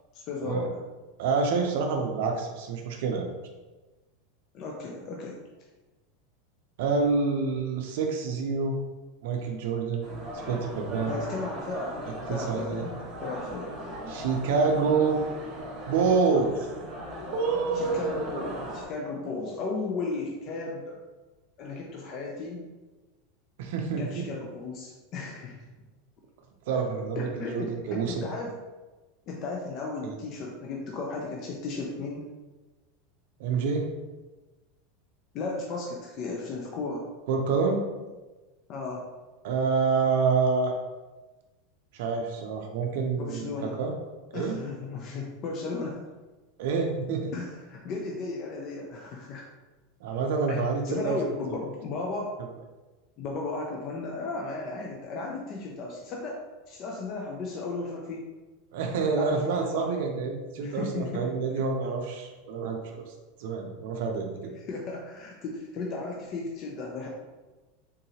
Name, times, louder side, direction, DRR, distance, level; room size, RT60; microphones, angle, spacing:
voice 1, 0.1-0.8 4.5-5.4 11.1-12.9 13.2-13.7 17.7-21.0 21.6-22.7 24.0-25.6 27.2-28.6 29.3-32.3 35.3-37.1 38.7-39.1 43.2-43.8 44.3-46.0 47.3-49.5 50.5-52.4 53.2-58.3 59.1-60.0 60.6-61.3 64.6-67.1, left 3 dB, 40° left, -1 dB, 0.5 m, -35 dB
voice 2, 1.2-3.3 6.8-8.8 9.2-10.1 10.3-11.1 12.3-12.8 14.1-15.2 15.9-16.7 17.3-18.5 23.6-24.2 26.7-28.2 30.0-30.1 33.4-33.9 37.3-37.8 39.4-40.7 41.9-43.5 43.8-43.9 44.3-44.6 46.6-47.3 50.0-51.2 51.5-51.6 58.7-63.0 63.4-64.5, right 4 dB, 70° right, 2 dB, 0.5 m, -27 dB
sound 1, 10.0-18.8, equal, 35° right, 0.9 m, -38 dB
3.8 x 2.8 x 2.8 m, 1.2 s
supercardioid pair, 140°, 0 cm